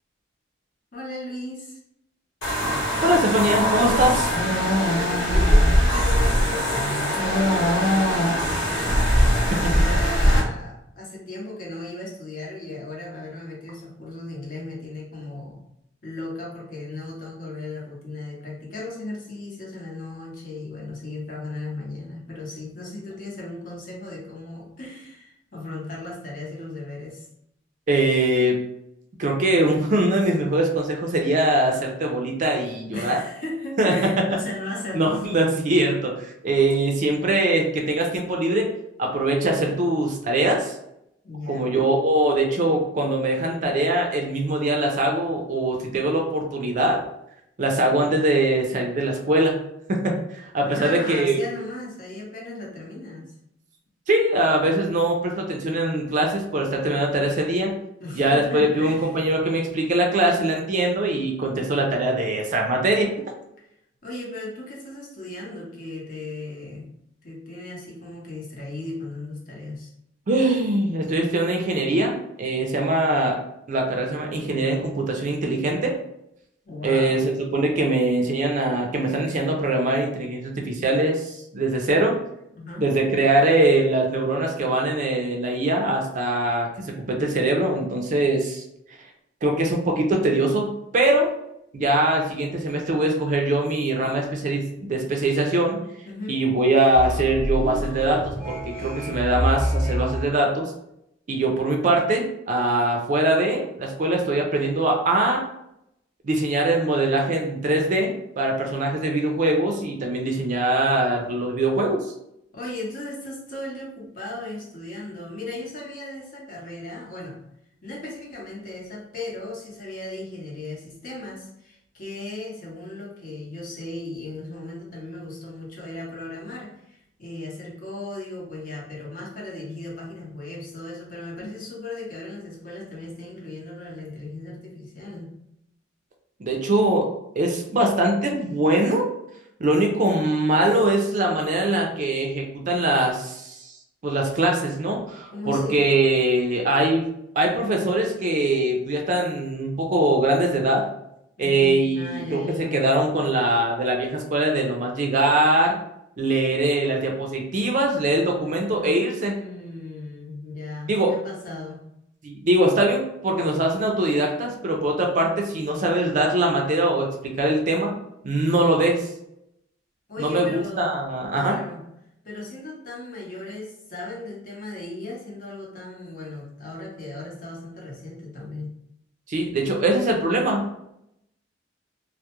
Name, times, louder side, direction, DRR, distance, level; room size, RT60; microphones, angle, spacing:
voice 1, 0.9-1.8 4.9-9.1 9.6-15.6 16.0-27.3 32.9-35.3 41.2-41.7 50.7-53.3 58.0-59.1 64.0-66.9 67.2-69.9 76.6-77.3 82.6-82.9 96.1-96.4 112.5-117.4 117.8-135.3 145.3-145.8 151.4-152.7 158.3-161.8 170.1-170.9 171.4-171.8 172.2-178.7, left 2 dB, 50° left, -2 dB, 0.7 m, -36 dB
sound 1, 2.4-10.4, equal, 85° left, 0.9 m, -20 dB
voice 2, 3.0-4.3 9.5-9.6 27.9-28.6 29.2-33.2 33.8-33.9 34.9-38.7 39.0-40.7 41.5-47.0 47.6-49.6 49.9-51.4 54.1-57.7 58.2-63.1 70.3-73.4 73.7-75.9 76.8-82.2 82.8-88.6 89.4-91.3 91.7-95.8 96.3-100.7 101.3-105.4 106.2-112.1 136.4-137.1 137.4-139.1 139.6-143.7 144.0-147.1 147.4-150.9 151.4-155.8 156.2-159.3 160.9-161.1 162.2-167.9 168.2-169.0 170.2-171.6 179.3-180.8, right 1 dB, 45° right, 2 dB, 0.4 m, -22 dB
sound 2, 96.9-100.3, equal, 5° left, 0.6 m, -27 dB
2.2 x 2.0 x 2.8 m, 0.77 s
head